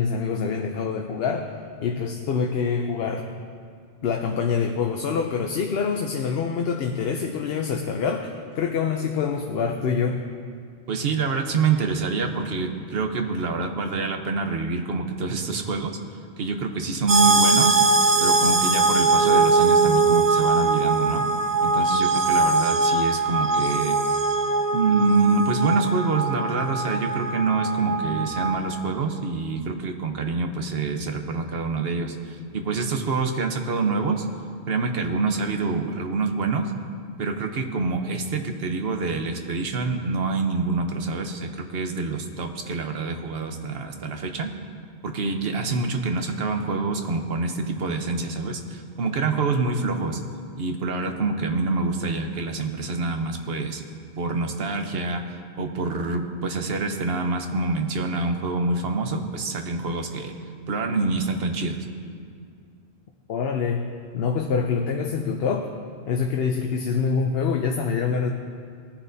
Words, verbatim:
mis amigos habían dejado de jugar y pues tuve que jugar la campaña del juego solo, pero sí, claro, o sea, si en algún momento te interesa y tú lo llegas a descargar, creo que aún así podemos jugar tú y yo. Pues sí, la verdad sí me interesaría porque creo que pues la verdad valdría la pena revivir como que todos estos juegos, que yo creo que sí son muy buenos, pero como que ya por el paso de los años también como que se van olvidando, ¿no? Entonces yo creo que la verdad sí es como que, mm, pues buenos juegos, la verdad, o sea, yo creo que no es como que sean malos juegos y creo que con cariño pues se, se recuerda cada uno de ellos. Y pues estos juegos que han sacado nuevos, créeme que algunos ha habido algunos buenos, pero creo que como este que te digo del Expedition no hay ningún otro, ¿sabes? O sea, creo que es de los tops que la verdad he jugado hasta, hasta la fecha, porque ya hace mucho que no sacaban juegos como con este tipo de esencia, ¿sabes? Como que eran juegos muy flojos y por la verdad como que a mí no me gusta ya que las empresas nada más pues por nostalgia o por pues hacer este nada más como menciona un juego muy famoso, pues saquen juegos que por la verdad ni están tan chidos. Órale, no, pues para que lo tengas en tu top, eso quiere decir que si es muy buen juego, ya hasta me dieron ganas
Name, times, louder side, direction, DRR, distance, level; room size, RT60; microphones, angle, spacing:
voice 1, 0.0-1.5 1.8-3.3 4.0-10.2 63.3-63.9 64.1-65.7 66.1-68.3, left 6 dB, 75° left, 3 dB, 0.9 m, -25 dB
voice 2, 10.9-16.0 16.4-17.8 18.2-21.3 21.6-24.0 24.7-34.3 34.7-36.7 37.2-44.5 45.0-50.2 50.6-53.8 54.2-60.3 60.7-61.9, right 3 dB, 70° right, 5 dB, 1.1 m, -26 dB
sound 1, 17.1-28.5, right 3 dB, 50° right, 0.8 m, -21 dB
19.0 x 10.0 x 2.7 m, 2.3 s
omnidirectional pair, 1.0 m